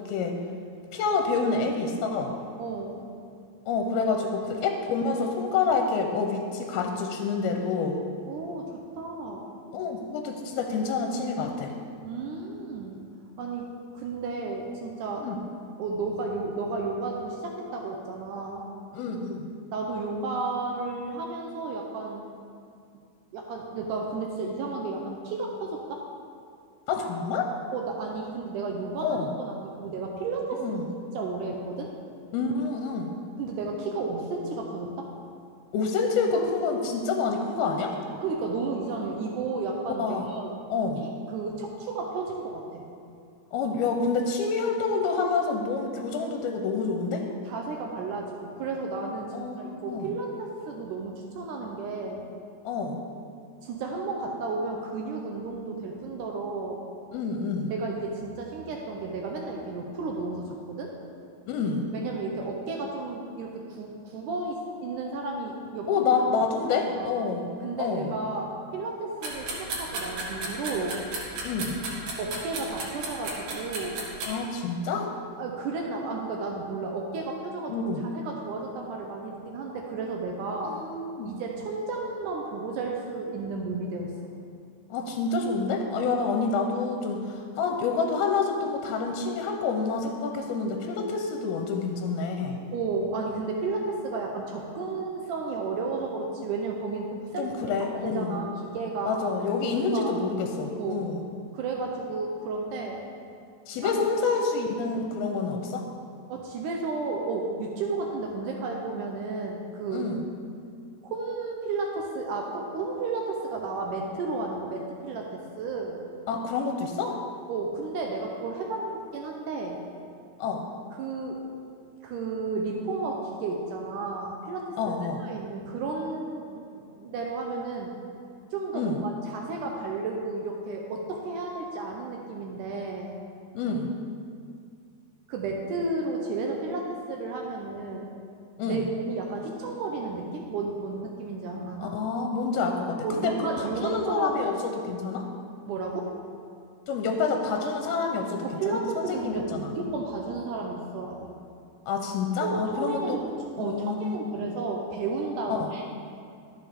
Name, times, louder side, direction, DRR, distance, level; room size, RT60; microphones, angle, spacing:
voice 1, 0.9-2.4 3.7-8.0 9.7-11.7 15.2-15.4 18.9-19.5 26.9-27.5 29.0-29.3 30.6-30.8 32.3-33.2 35.7-37.9 40.0-40.3 40.7-41.0 43.5-47.2 49.3-50.1 52.6-53.0 57.1-57.7 61.5-61.9 65.9-67.5 67.8-68.1 71.4-71.8 74.3-75.1 77.7-78.0 80.6-81.3 84.9-92.6 97.4-98.4 99.1-101.2 103.7-105.9 109.9-110.2 116.3-117.2 120.4-120.7 124.8-125.2 128.7-129.0 133.5-133.9 138.6-138.9 141.8-145.3 146.9-149.7 151.9-153.2 153.6-154.4 155.5-155.7, left 4 dB, 85° left, 3 dB, 2.5 m, -28 dB
voice 2, 2.6-3.0 8.3-9.5 12.0-13.1 13.4-15.3 15.8-18.7 19.7-22.3 23.3-26.0 27.7-30.7 31.1-31.9 33.4-35.1 38.1-40.6 41.0-42.8 47.5-52.3 53.6-56.8 57.7-61.0 61.9-66.0 66.9-67.2 67.6-71.0 72.2-74.0 75.4-77.9 78.1-80.8 81.2-84.1 92.7-97.5 97.9-99.2 99.6-100.1 100.8-101.1 101.5-103.0 103.7-104.1 106.3-110.1 111.0-116.0 117.5-119.8 120.9-121.5 122.0-127.9 128.5-133.1 135.3-138.1 138.6-141.9 143.0-144.4 145.7-146.1 148.4-151.3 152.4-155.8, right 3 dB, 85° right, 0 dB, 1.8 m, -33 dB
sound 1, 69.2-74.3, right 2 dB, 65° right, 2.8 m, -34 dB
13.0 x 6.2 x 3.5 m, 2.3 s
omnidirectional pair, 4.5 m